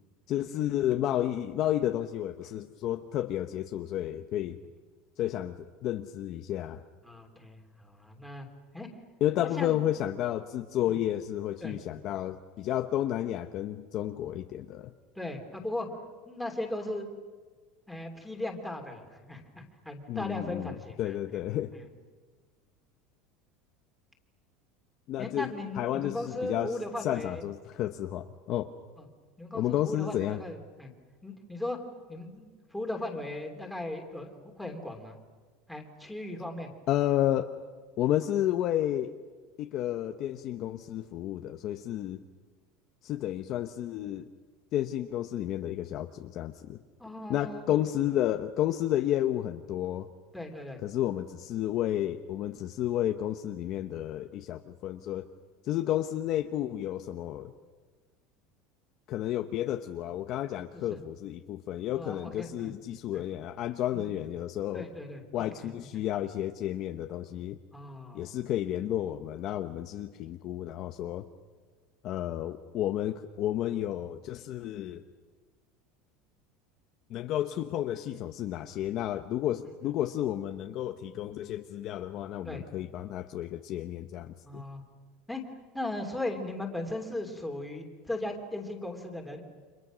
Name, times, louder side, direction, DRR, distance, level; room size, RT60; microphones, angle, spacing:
voice 1, 0.3-4.6 5.2-6.8 9.2-14.9 20.1-21.7 25.1-25.5 25.7-28.7 29.5-30.4 36.9-37.5 38.0-39.1 39.6-42.2 43.0-44.3 44.7-46.8 47.3-50.1 50.8-55.3 55.6-57.5 59.1-64.8 65.3-67.6 68.1-71.3 72.0-75.0 77.1-84.6, left 12 dB, 35° left, 6 dB, 0.9 m, -31 dB
voice 2, 7.0-8.5 8.7-8.9 9.6-9.8 10.9-11.0 11.6-11.8 15.1-15.9 16.3-17.1 17.9-21.2 25.2-27.4 29.0-29.1 29.4-30.9 31.2-31.8 32.1-35.2 35.7-36.7 47.0-47.8 50.3-50.8 60.7-61.0 62.0-62.7 63.1-63.2 63.9-64.0 64.7-66.0 67.7-68.3 82.4-82.6 84.4-84.8 85.3-85.4 85.7-89.4, left 1 dB, ahead, 2 dB, 2.8 m, -37 dB
30.0 x 26.0 x 6.3 m, 1.5 s
cardioid pair, 175°, 0 cm